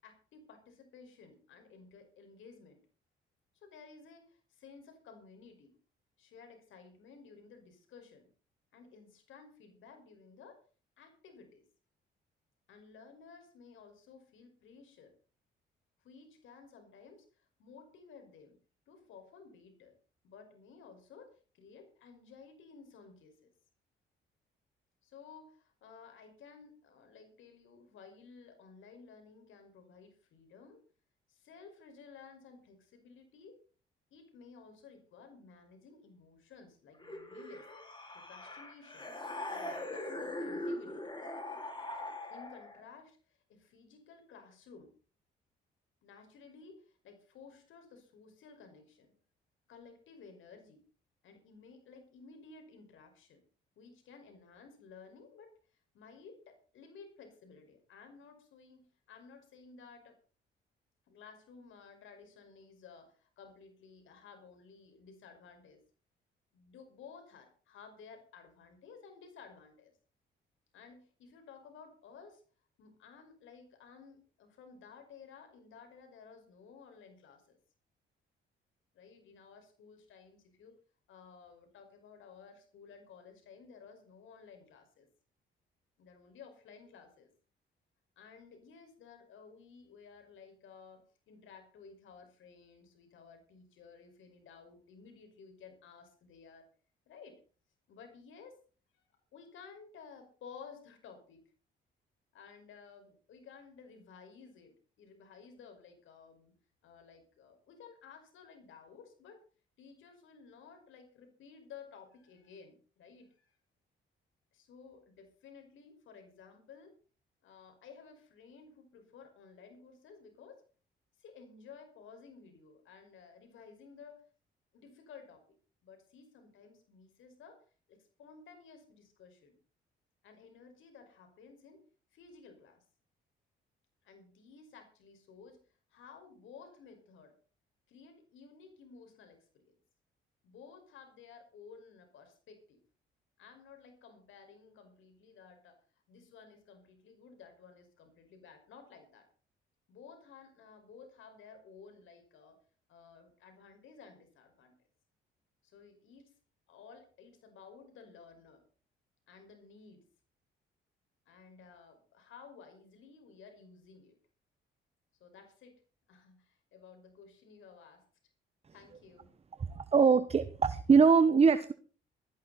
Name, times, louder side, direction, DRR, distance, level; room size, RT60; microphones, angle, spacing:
voice 1, 0.0-2.8 3.6-5.8 6.2-8.3 8.7-10.6 11.0-11.6 12.7-15.1 16.0-18.6 18.9-19.9 20.2-23.5 25.0-30.8 31.3-33.6 34.1-37.7 38.1-39.1 39.5-41.1 42.3-44.9 46.0-49.1 49.7-50.8 51.2-53.4 53.8-55.5 55.9-60.2 61.1-65.8 66.5-69.9 70.7-72.4 72.8-77.6 78.9-80.8 81.1-85.1 86.0-87.3 88.2-96.7 97.1-97.4 97.9-98.6 98.9-99.0 99.3-101.4 102.3-106.5 106.8-109.4 109.8-113.5 114.5-117.0 117.4-120.6 121.2-124.2 124.7-125.4 125.8-127.6 127.9-129.6 130.2-131.8 132.1-132.8 134.0-135.6 135.9-137.3 137.9-139.7 140.4-142.8 143.4-145.8 146.1-149.3 149.9-152.6 152.9-154.8 155.6-156.3 156.7-158.6 159.3-160.0 161.3-164.2 165.2-165.8 166.1-168.1 168.7-169.3, left 5 dB, 80° left, 5 dB, 5.4 m, -55 dB
Zombie Growl, 37.0-42.8, left 1 dB, 25° left, 4.8 m, -41 dB
voice 2, 169.7-171.7, right 5 dB, 30° right, 13 dB, 1.0 m, -23 dB
15.5 x 14.5 x 4.2 m, 0.38 s
cardioid pair, 90°, 20 cm